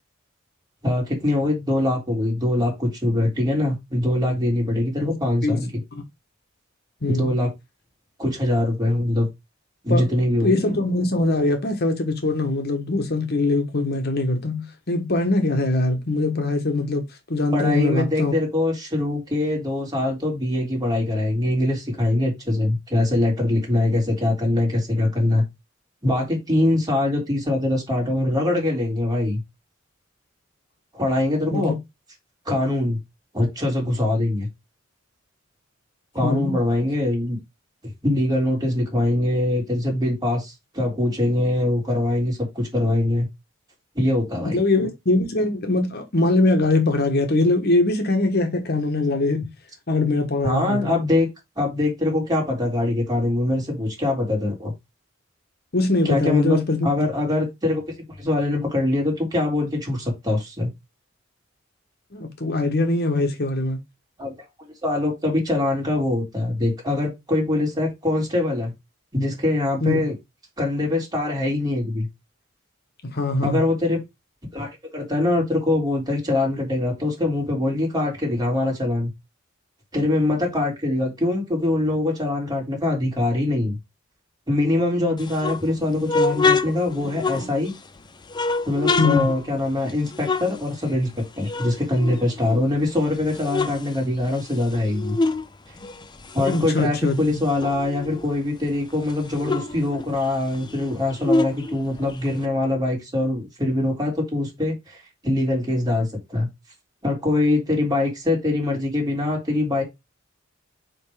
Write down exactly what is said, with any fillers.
आ, कितनी हो गई? दो लाख हो गई, दो लाख कुछ रुपए, ठीक है ना? दो लाख देनी पड़ेगी तेरे को पाँच साल की। दो हम्म। लाख कुछ हजार रुपए, मतलब पर जितने भी तो ये सब होंगे। तो मुझे समझ आ गया, पैसे वैसे भी छोड़ना हो मतलब दो साल के लिए कोई मैटर नहीं करता। लेकिन पढ़ना क्या है यार, मुझे पढ़ाई से मतलब तू जानता ही है, पढ़ाई मैं में भागता देख, हूँ। तेरे को शुरू के दो साल तो बीए की पढ़ाई कराएंगे, इंग्लिश सिखाएंगे अच्छे से, कैसे लेटर लिखना है, कैसे क्या करना है, कैसे क्या करना है। बाकी तीन साल जो तीसरा तेरा स्टार्ट होगा, रगड़ के लेंगे भाई। पढ़ाएंगे तेरे को मतलब कानून, अच्छे से घुसा देंगे। कानून हम्म, बढ़वाएंगे, लीगल नोटिस लिखवाएंगे, तेरे से बिल पास का पूछेंगे, वो करवाएंगे, सब कुछ करवाएंगे। ये होता है भाई। मतलब ये भी ये भी सिखाएंगे, मतलब मान लो मेरा गाड़ी पकड़ा गया तो ये लोग ये भी सिखाएंगे कि क्या कानून है गाड़ी, अगर मेरा पकड़ा गया हाँ, तो। अब देख, अब देख तेरे को क्या पता गाड़ी के कानून में, मेरे से पूछ, क्या पता तेरे को? कुछ नहीं क्या पता क्या, मुझे बस मतलब पता- अगर अगर तेरे को किसी पुलिस वाले ने पकड़ लिया तो तू क्या बोल के छूट सकता है उससे? अब तो आइडिया नहीं है भाई इसके बारे में। अब देख, पुलिस वालों का भी चालान का वो होता है। देख, अगर कोई पुलिस है, कांस्टेबल है, जिसके यहाँ पे हम्म, कंधे पे स्टार है ही नहीं एक भी, हाँ हाँ। अगर वो तेरे गाड़ी पे करता है ना और तेरे को बोलता है कि चालान कटेगा, तो उसके मुंह पे बोल के काट के दिखा हमारा चालान। तेरे में हिम्मत है, काट के दिखा। क्यों? क्योंकि उन लोगों को चालान काटने का अधिकार ही नहीं है। मिनिमम जो अधिकार है पुलिस वालों को चालान काटने का, वो है एसआई, तो मतलब हम्म, अ, क्या नाम है, इंस्पेक्टर और सब इंस्पेक्टर, जिसके कंधे पे स्टार, उन्हें भी सौ रुपए का चालान काटने का अधिकार है, उससे ज्यादा है ही नहीं। और कोई अच्छा अच्छा। ट्रैफिक पुलिस वाला या फिर कोई भी तेरी को मतलब जबरदस्ती रोक रहा है, तुझे ऐसा लग रहा है कि तू मतलब गिरने वाला बाइक से, और फिर भी रोका है, तो तू उस पे इलीगल केस डाल सकता है। और कोई तेरी बाइक से तेरी मर्जी के बिना तेरी बाइक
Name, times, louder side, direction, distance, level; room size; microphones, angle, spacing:
voice 1, 0.8-5.8 7.1-7.5 8.2-9.3 9.8-10.8 17.5-25.4 26.0-29.4 30.9-31.7 32.5-33.0 33.3-34.5 36.1-37.4 38.0-43.3 44.0-44.6 50.4-51.3 51.6-54.7 56.0-60.7 64.2-64.3 64.8-68.7 69.1-70.1 70.6-72.1 73.4-74.0 74.5-79.1 79.9-83.8 84.5-87.7 88.7-91.1 91.4-95.2 96.3-106.5 107.0-109.8, left 1 dB, 20° right, 3.6 m, -23 dB
voice 2, 10.4-17.0 17.3-18.3 31.5-31.8 36.2-36.6 44.5-49.5 49.9-51.0 55.7-56.9 62.1-63.8 69.8-70.0 73.0-73.6 89.0-89.3 96.5-97.1, left 2 dB, 55° left, 1.3 m, -22 dB
sound 1, 85.2-87.9 88.3-91.2 91.5-92.8 93.2-95.5 95.8-98.3 98.7-98.8 99.0-102.4, left 3 dB, 20° left, 0.6 m, -26 dB
5.4 x 4.9 x 4.9 m
head